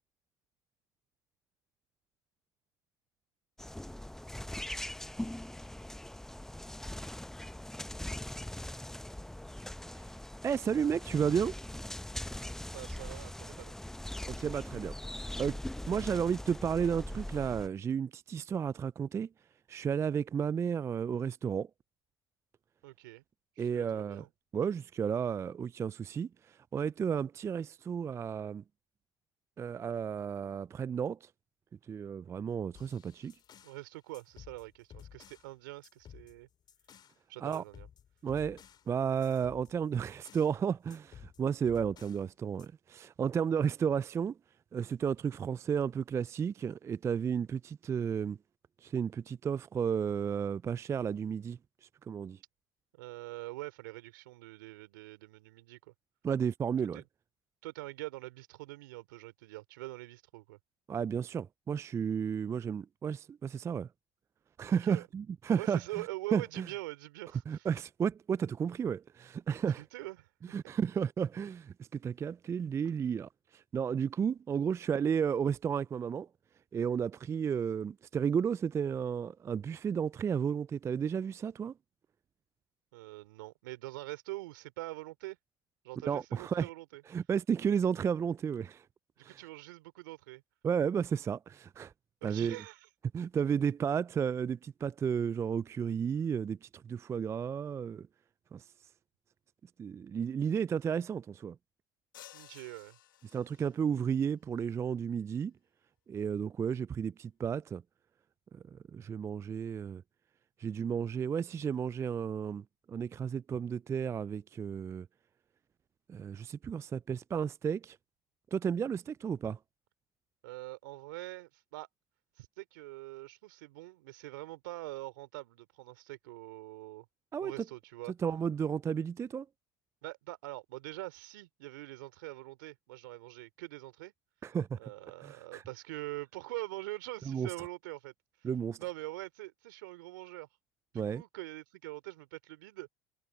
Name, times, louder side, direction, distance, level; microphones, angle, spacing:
sound 1, 3.6-17.7, left 1 dB, 5° left, 0.7 m, -41 dB
voice 1, 10.4-11.6 14.3-15.6 15.9-19.3 19.7-21.7 23.6-24.2 24.5-28.6 29.6-31.3 31.9-33.3 37.4-37.6 38.2-38.6 38.9-44.4 44.7-48.4 48.8-51.6 52.1-52.4 56.2-57.0 60.9-63.9 64.6-65.8 66.3-66.7 67.5-69.8 70.5-76.3 76.7-81.7 86.1-86.7 87.1-88.8 89.2-89.4 90.6-91.9 92.2-92.6 93.1-98.1 98.5-98.7 99.8-101.6 103.3-105.5 106.1-107.8 108.5-108.6 108.9-110.0 110.6-115.1 116.1-118.0 118.5-119.6 127.3-127.6 128.2-129.5 134.4-134.8 135.2-135.6 137.3-137.5 138.4-138.8 140.9-141.2, right 7 dB, 25° right, 0.3 m, -33 dB
voice 2, 12.7-13.8 22.8-23.2 23.6-24.3 33.6-36.5 37.3-37.9 53.0-55.9 56.9-57.0 57.6-60.6 64.7-65.1 65.5-67.7 69.8-70.3 82.9-85.4 85.8-87.0 89.2-90.4 92.2-92.9 102.3-103.0 120.4-121.9 122.4-127.0 127.4-128.1 130.0-134.1 134.8-138.1 138.8-140.5 140.9-142.9, right 20 dB, 80° right, 3.0 m, -44 dB
sound 2, 32.7-33.8 34.1-35.5 35.8-37.2 37.5-40.6 40.9-42.3 42.6-42.7, left 9 dB, 45° left, 3.2 m, -55 dB
sound 3, 102.1-103.9, left 13 dB, 85° left, 1.3 m, -55 dB
hypercardioid pair, 75°, 11 cm